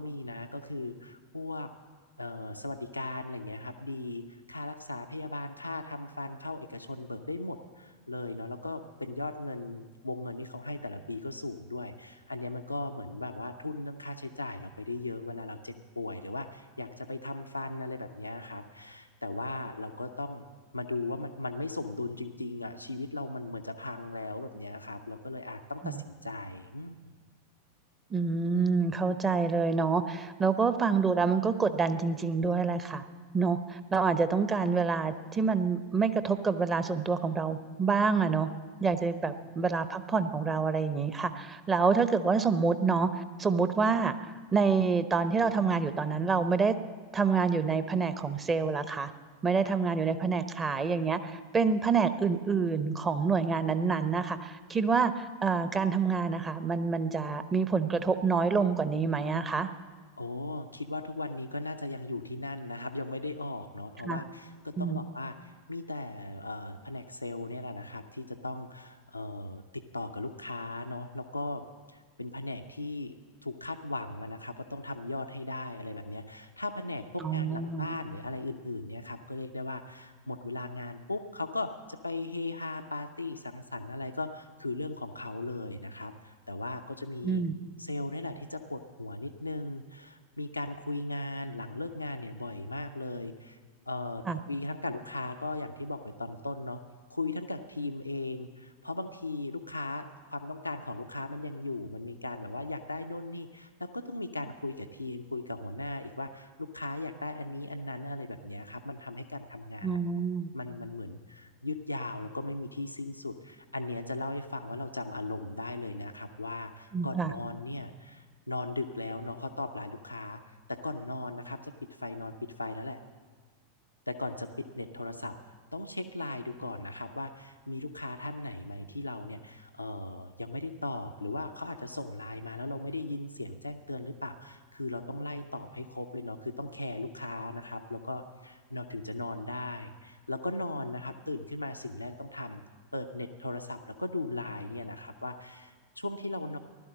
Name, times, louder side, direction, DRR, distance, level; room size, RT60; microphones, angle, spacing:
voice 1, 0.0-1.7 2.2-20.4 20.7-27.1 60.2-73.1 73.4-87.4 87.8-93.6 93.9-96.8 97.1-110.0 110.5-123.0 124.1-125.4 125.7-142.6 142.9-146.6, left 2 dB, 85° left, 6 dB, 0.6 m, -37 dB
voice 2, 28.1-33.0 33.3-38.5 38.8-46.8 47.1-49.1 49.4-59.7 64.0-64.2 64.8-65.0 77.2-77.9 87.2-87.5 94.3-94.4 109.8-110.5 116.9-117.3, right 5 dB, 20° right, 11 dB, 0.8 m, -27 dB
15.5 x 12.0 x 7.4 m, 1.5 s
figure-of-eight pair, 90°, 0 cm